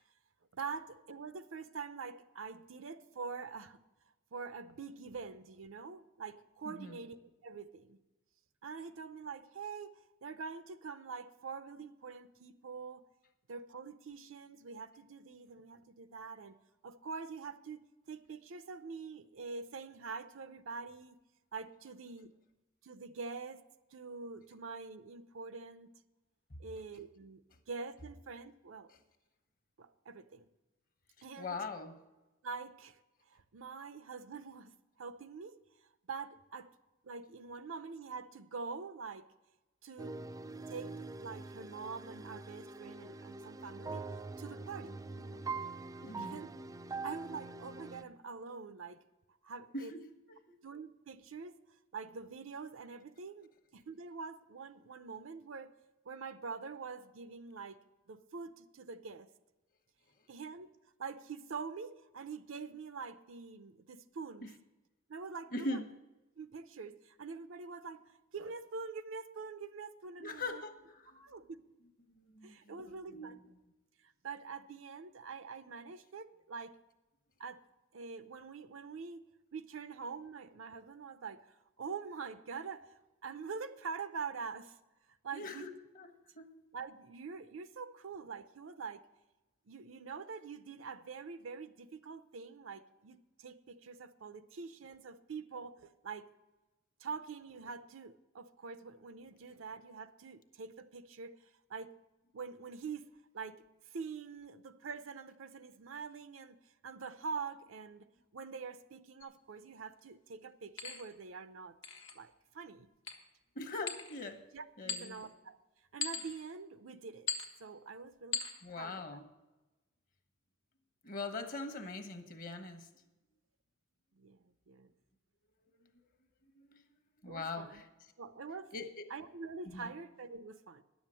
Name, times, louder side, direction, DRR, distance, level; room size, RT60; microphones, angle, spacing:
voice 1, 0.5-3.8 4.3-8.0 8.6-13.0 13.5-16.6 16.8-17.8 18.1-21.2 21.5-22.3 22.8-23.6 23.9-25.9 26.6-28.9 29.8-30.5 31.2-31.6 32.4-33.0 33.3-35.6 36.1-36.7 37.0-39.3 39.8-40.2 40.7-44.1 44.4-45.4 46.2-46.5 46.9-49.0 49.4-49.9 50.6-51.6 51.9-55.7 56.1-57.8 58.1-59.3 60.3-60.7 61.0-64.5 65.1-65.8 66.4-70.6 71.1-71.6 72.4-73.4 74.0-76.7 77.4-77.6 77.9-79.2 79.5-84.8 85.2-85.7 86.7-89.0 89.7-96.3 97.0-101.9 102.3-103.7 103.9-106.6 106.8-111.7 112.1-112.9 114.5-115.6 115.9-117.3 117.6-118.5 118.7-119.0 124.1-124.9 127.3-127.8 128.2-128.7 129.1-130.8, right 5 dB, 80° right, 12 dB, 0.6 m, -45 dB
voice 2, 6.6-7.0 28.9-29.0 31.4-32.0 46.0-46.4 49.7-50.0 50.5-50.6 64.4-64.5 65.5-65.9 70.2-71.2 72.1-73.4 85.3-86.1 86.3-86.6 113.5-114.4 114.8-115.2 118.6-119.2 121.0-122.9 125.8-125.9 126.6-126.8 127.2-127.9 128.7-129.1 129.6-129.9, left 2 dB, 45° left, 7 dB, 1.0 m, -42 dB
sound 1, 40.0-48.0, right 3 dB, 15° right, 0.3 m, -44 dB
sound 2, 109.2-109.3 110.8-111.0 111.8-112.2 113.1-113.2 113.9-114.3 114.9-115.3 116.0-116.5 117.3-117.6 118.3-118.6, left 5 dB, 80° left, 1.1 m, -39 dB
10.5 x 7.2 x 7.4 m, 1.1 s
head